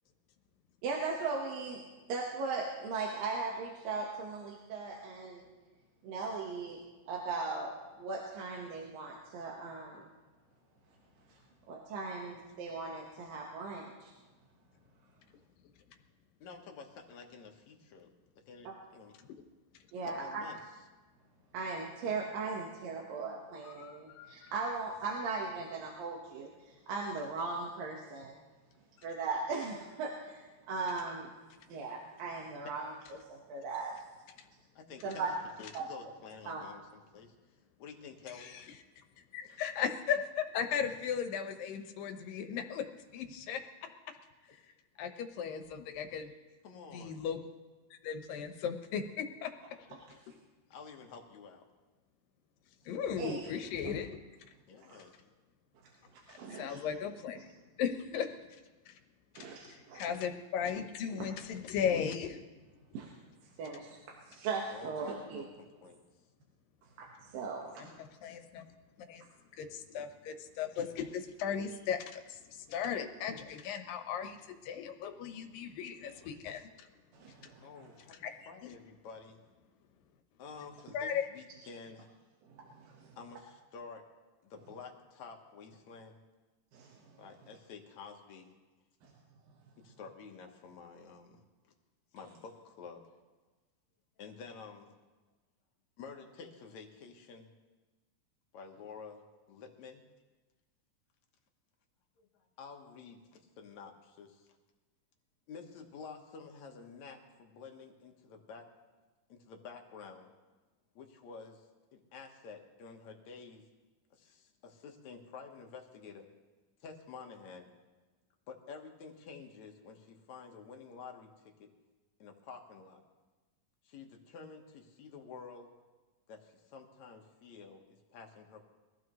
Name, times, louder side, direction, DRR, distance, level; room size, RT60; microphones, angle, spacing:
voice 1, 0.8-1.8 2.1-5.4 6.0-10.1 11.7-14.1 18.7-18.8 19.9-20.4 21.5-28.4 29.0-31.3 31.7-32.9 33.3-34.0 35.0-35.3 35.7-35.9 36.5-36.6 53.2-54.0 54.9-55.0 56.3-56.8 57.3-57.4 59.3-59.6 59.9-60.0 61.2-61.3 62.9-63.1 63.6-64.0 64.3-65.4 67.0-67.8 77.1-77.6 82.5-83.1 86.7-87.0, right 4 dB, 85° right, -2 dB, 3.1 m, -38 dB
voice 2, 16.4-18.1 18.5-19.1 20.2-20.6 34.8-35.3 35.6-37.3 37.8-38.6 39.4-39.6 46.6-47.2 50.7-51.6 54.7-55.1 64.7-66.0 77.6-78.2 78.5-79.4 80.4-82.1 83.2-84.0 84.4-86.2 87.2-88.5 89.8-91.7 92.1-93.1 94.2-94.9 96.0-97.5 98.5-100.0 102.2-104.5 105.5-108.7 109.3-110.3 111.0-111.6 111.9-113.6 114.1-116.3 116.8-117.7 118.5-121.7 122.2-123.0 123.8-125.7 126.3-128.6, left 5 dB, 65° left, 3 dB, 2.3 m, -50 dB
voice 3, 23.7-24.5 38.4-38.5 39.3-42.9 43.1-43.6 45.0-46.3 46.9-47.4 47.9-49.5 52.9-54.2 56.5-57.4 57.8-58.6 58.9-59.0 59.4-62.4 67.8-68.6 69.1-69.2 69.6-74.4 74.6-76.9 78.2-78.3 78.6-78.7 80.9-81.3, left 8 dB, 85° left, 7 dB, 2.7 m, -36 dB
23.0 x 15.0 x 3.1 m, 1.2 s
omnidirectional pair, 3.9 m